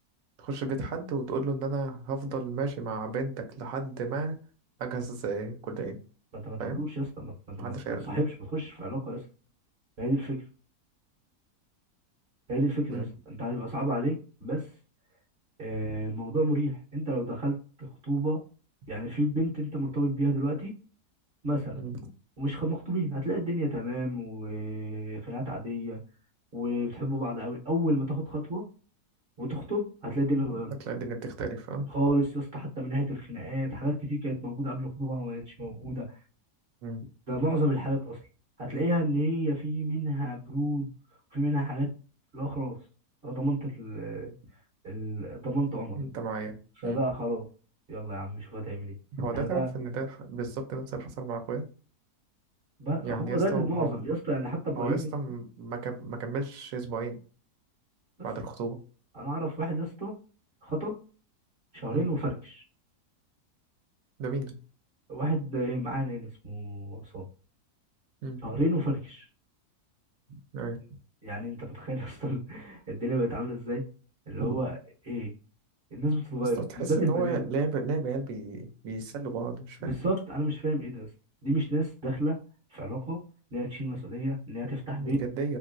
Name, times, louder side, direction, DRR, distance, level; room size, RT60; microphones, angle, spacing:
voice 1, 0.4-4.4 4.8-6.0 6.6-6.8 7.6-8.1 12.9-13.1 21.8-22.0 30.9-31.9 36.8-37.1 45.6-47.0 49.1-51.7 53.0-54.0 54.8-57.2 58.2-58.8 61.9-62.1 64.2-64.6 68.2-68.5 70.3-70.8 76.7-79.9 84.9-85.6, right 3 dB, 65° right, 5 dB, 1.0 m, -33 dB
voice 2, 6.3-9.2 10.0-10.4 12.5-14.7 15.6-18.4 18.9-20.8 21.4-21.8 22.4-26.0 26.5-28.6 29.4-30.7 31.9-36.2 37.3-38.2 38.6-40.9 41.3-41.9 42.3-42.8 43.2-44.3 44.8-46.0 46.8-47.4 47.9-49.0 49.3-49.7 52.8-55.1 58.2-58.3 59.1-60.2 60.6-61.0 61.7-62.6 65.1-67.3 68.4-69.3 71.2-73.8 74.3-74.8 75.0-75.3 75.9-77.4 79.8-81.1 81.4-82.4 82.7-83.2 83.5-85.2, right 1 dB, 45° right, -1 dB, 0.9 m, -30 dB
2.9 x 2.9 x 2.5 m, 0.37 s
omnidirectional pair, 1.7 m